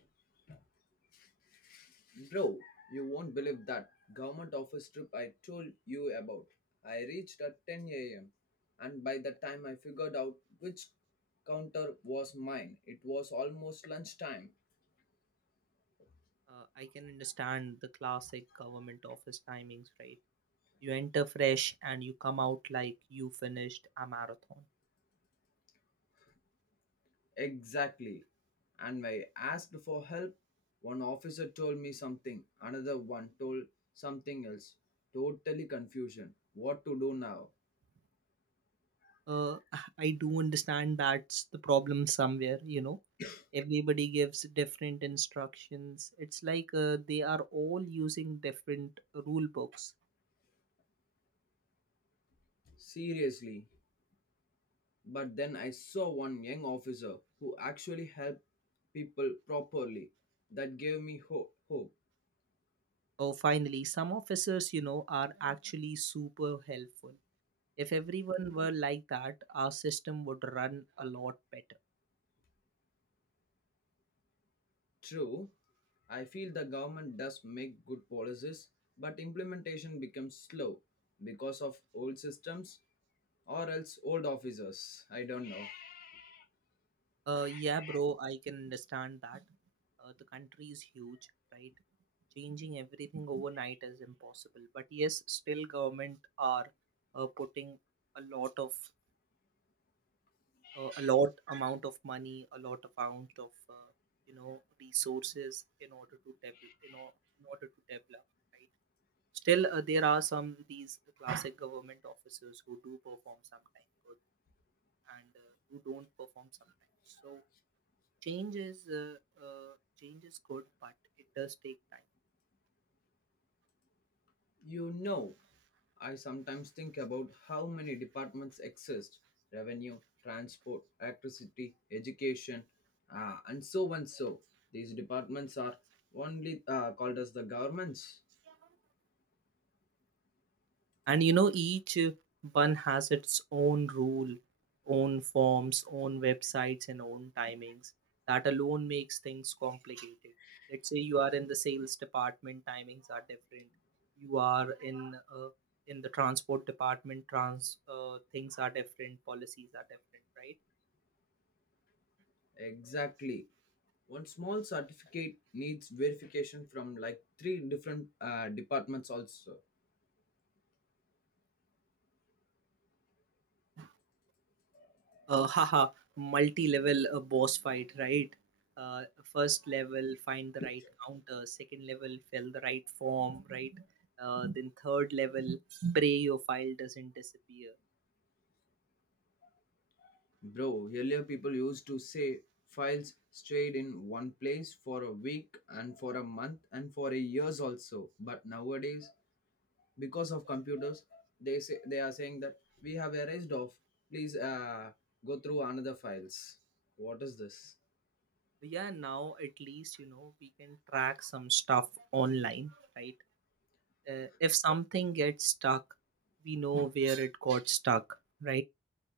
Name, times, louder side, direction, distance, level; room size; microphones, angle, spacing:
voice 1, 2.1-6.4 6.8-8.3 8.8-10.3 10.6-10.9 11.5-14.5 18.7-18.9 27.4-28.2 28.8-30.3 30.8-33.7 34.0-34.7 35.1-37.5 43.2-43.4 52.8-53.7 55.0-58.4 58.9-60.1 60.5-61.9 75.0-75.5 76.1-78.7 79.0-80.8 81.2-82.8 83.5-86.4 87.4-88.0 100.6-101.1 106.5-107.1 124.6-125.3 126.0-129.1 129.5-130.0 130.2-132.6 133.1-134.4 134.7-135.8 136.1-138.2 150.4-150.7 162.6-163.5 164.1-169.6 174.7-174.8 175.2-175.3 180.6-180.9 190.0-190.2 190.4-192.4 192.7-199.1 200.0-202.6 202.8-203.7 204.1-204.9 205.2-206.6 207.0-207.7, left 1 dB, 50° left, 0.4 m, -39 dB
voice 2, 16.5-20.2 20.8-24.6 39.3-43.0 43.5-49.9 63.2-67.2 67.8-71.6 87.3-89.4 90.0-91.2 91.5-91.7 92.4-96.7 97.1-97.8 98.2-98.7 100.8-103.9 104.3-105.6 105.9-106.1 106.4-106.5 106.9-107.1 107.4-107.6 107.9-108.2 109.4-112.1 112.4-113.3 114.1-114.2 115.1-116.1 117.2-117.4 118.2-119.8 120.0-120.9 121.4-121.7 138.5-138.6 141.1-142.1 142.4-144.4 144.9-147.8 148.3-150.1 150.7-153.7 154.2-155.5 155.9-160.0 160.4-160.5 173.8-173.9 175.3-175.9 176.2-178.3 178.8-179.1 179.3-183.8 184.2-187.7 208.6-211.8 212.1-212.7 213.0-213.1 214.1-215.8 216.4-218.0 218.4-218.6, right 6 dB, 80° right, 0.3 m, -34 dB
2.2 x 2.1 x 2.6 m
head